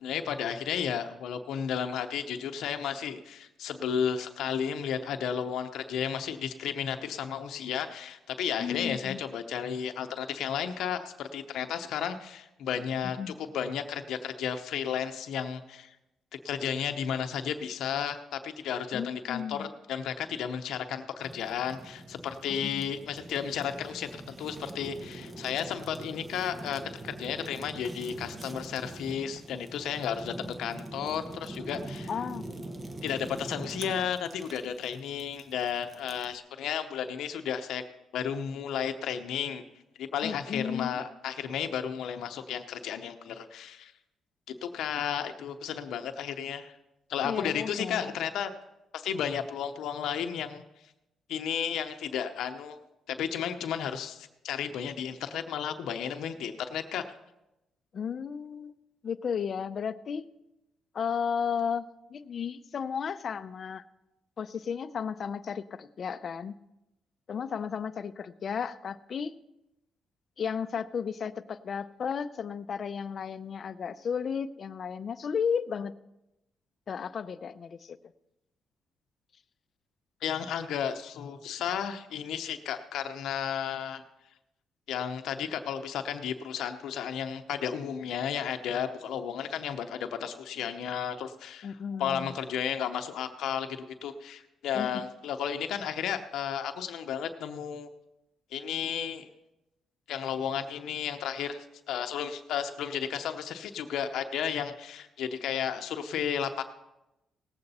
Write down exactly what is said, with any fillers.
Sebenarnya pada akhirnya ya, walaupun dalam hati jujur saya masih sebel sekali melihat ada lowongan kerja yang masih diskriminatif sama usia, tapi ya akhirnya ya saya Hmm. coba cari alternatif yang lain, Kak. Seperti ternyata sekarang banyak Mm-mm. cukup banyak kerja-kerja freelance yang te- kerjanya di mana saja bisa, tapi tidak harus datang di kantor Hmm. dan mereka tidak mensyaratkan pekerjaan seperti Mm-mm. maksudnya tidak mensyaratkan usia tertentu seperti saya sempat ini Kak eh, ket- kerjanya keterima jadi customer service dan itu saya nggak harus datang ke kantor terus juga Ah, tidak ada batasan usia nanti udah ada training dan eh, syukurnya bulan ini sudah saya baru mulai training jadi paling akhir ma mm-mm. akhir Mei baru mulai masuk yang kerjaan yang bener gitu Kak, itu aku seneng banget akhirnya. Kalau aku Iya dari itu sih Kak, bener. ternyata pasti banyak peluang-peluang lain yang ini yang tidak anu, tapi cuman cuman harus cari banyak di internet, malah aku banyak nemuin di internet Kak. Hmm, gitu ya. Berarti eh ini semua sama, posisinya sama-sama cari kerja kan? Semua sama-sama cari kerja, tapi yang satu bisa cepat dapat, sementara yang lainnya agak sulit, yang lainnya sulit banget. Tuh, apa bedanya di situ? Yang agak susah ini sih Kak, karena yang tadi Kak kalau misalkan di perusahaan-perusahaan yang pada umumnya yang ada buka lowongan kan yang bat- ada batas usianya, terus pengalaman Mm-mm. kerjanya nggak masuk akal gitu-gitu. Dan Mm-mm. lah kalau ini kan akhirnya eh, aku seneng banget nemu ini yang lowongan ini yang terakhir eh, sebelum eh, sebelum jadi customer service juga ada yang jadi kayak survei lapak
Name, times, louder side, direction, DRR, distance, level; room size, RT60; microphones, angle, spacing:
voice 1, 0.0-15.9 16.4-32.1 33.0-37.8 38.1-39.6 40.0-43.9 44.5-46.7 47.1-48.5 48.9-50.6 51.3-52.8 53.1-57.0 80.2-84.0 84.9-91.7 92.0-97.9 98.5-99.3 100.1-106.6, left 8 dB, 80° left, 7 dB, 0.8 m, -33 dB
voice 2, 8.6-9.2 13.2-13.3 18.9-19.7 22.5-22.8 32.1-32.5 40.2-41.0 47.2-48.1 57.9-58.7 59.0-60.3 60.9-63.8 64.4-66.5 67.3-69.3 70.4-75.9 76.9-78.0 91.6-92.3 94.7-95.0, left 7 dB, 50° left, 13 dB, 0.5 m, -34 dB
Fire, 21.2-36.4, right 2 dB, 30° right, 1.1 m, -43 dB
18.5 x 7.8 x 4.2 m, 0.93 s
cardioid pair, 90°, 0 cm